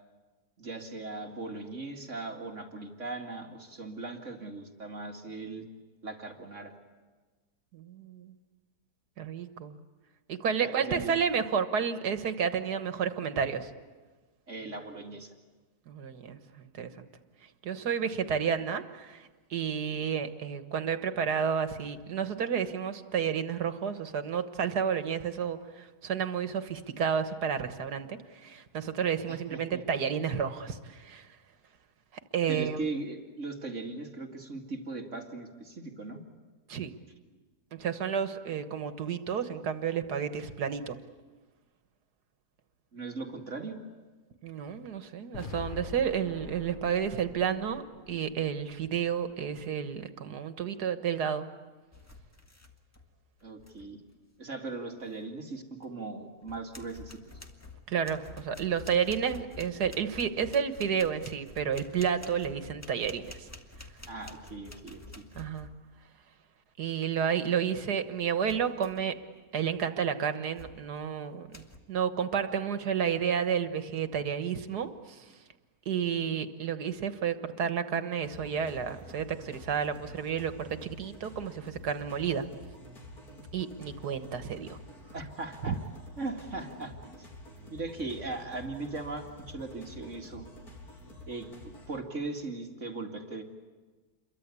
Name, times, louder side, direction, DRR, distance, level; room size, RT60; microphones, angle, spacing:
voice 1, 0.6-5.6 6.0-6.8 10.6-11.1 14.5-15.3 29.3-29.8 32.5-36.2 42.9-43.8 53.4-54.0 54.4-57.2 64.1-65.2 85.1-85.8 86.2-87.3 87.7-90.5 91.3-93.4, right 3 dB, 50° right, 2 dB, 2.4 m, -39 dB
voice 2, 7.7-8.3 9.2-9.8 10.3-13.7 15.9-17.1 17.6-31.3 32.3-32.8 36.7-36.9 37.7-41.0 44.4-51.5 57.9-63.5 65.4-65.7 66.8-69.2 69.5-75.2 75.9-82.5 83.5-84.8 85.7-85.8, right 7 dB, 90° right, 9 dB, 1.9 m, -31 dB
sound 1, 45.3-49.5, left 6 dB, 40° left, 0.9 m, -46 dB
sound 2, 51.9-53.1 53.4-53.9 55.8-55.9 56.4-66.0 68.4-69.2 69.6-69.9 70.6-71.0 71.5-71.8, left 2 dB, 10° left, 1.9 m, -49 dB
sound 3, 78.2-92.0, left 1 dB, 70° left, 4.3 m, -49 dB
28.5 x 23.0 x 8.4 m, 1.3 s
omnidirectional pair, 1.7 m